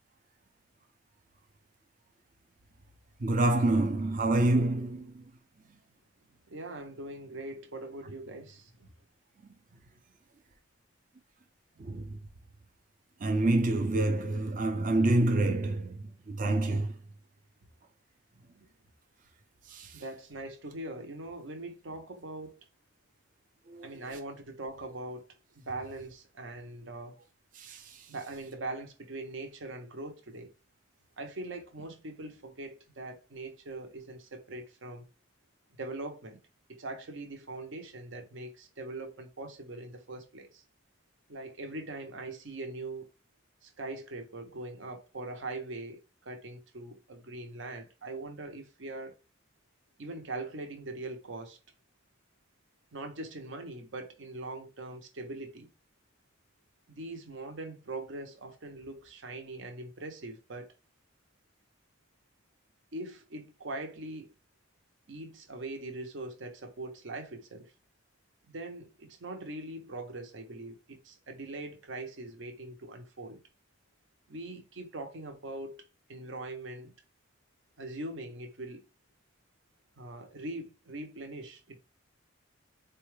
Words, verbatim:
Good afternoon. How are you? Yeah, I'm doing great. What about you guys? And me too. We are, I'm, I'm doing great. Thank you. That's nice to hear. You know, when we talk about, I mean, I wanted to talk about balance and, uh, ba- I mean, the balance between nature and growth today. I feel like most people forget that nature isn't separate from development. It's actually the foundation that makes development possible in the first place. Like every time I see a new skyscraper going up or a highway cutting through a green land, I wonder if we are even calculating the real cost, not just in money, but in long term stability. These modern progress often looks shiny and impressive, but if it quietly eats away the resource that supports life itself, then it's not really progress, I believe. It's a delayed crisis waiting to unfold. We keep talking about environment, assuming it will uh, re- replenish it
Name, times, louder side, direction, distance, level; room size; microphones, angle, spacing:
voice 1, 3.2-5.2 11.8-12.2 13.2-16.9 19.7-19.9 23.7-23.9 27.6-27.9, right 2 dB, 40° right, 0.5 m, -27 dB
voice 2, 6.5-8.9 18.6-18.7 19.9-22.6 23.8-25.3 25.6-27.2 28.1-30.5 31.2-35.0 35.8-36.4 36.7-40.6 41.3-43.1 43.6-49.2 50.0-51.6 52.9-55.7 56.9-60.7 62.9-64.3 65.1-67.7 68.5-73.4 74.3-75.8 76.1-76.9 77.8-78.8 80.0-81.8, right 2 dB, 65° right, 0.8 m, -41 dB
4.1 x 2.3 x 3.2 m
head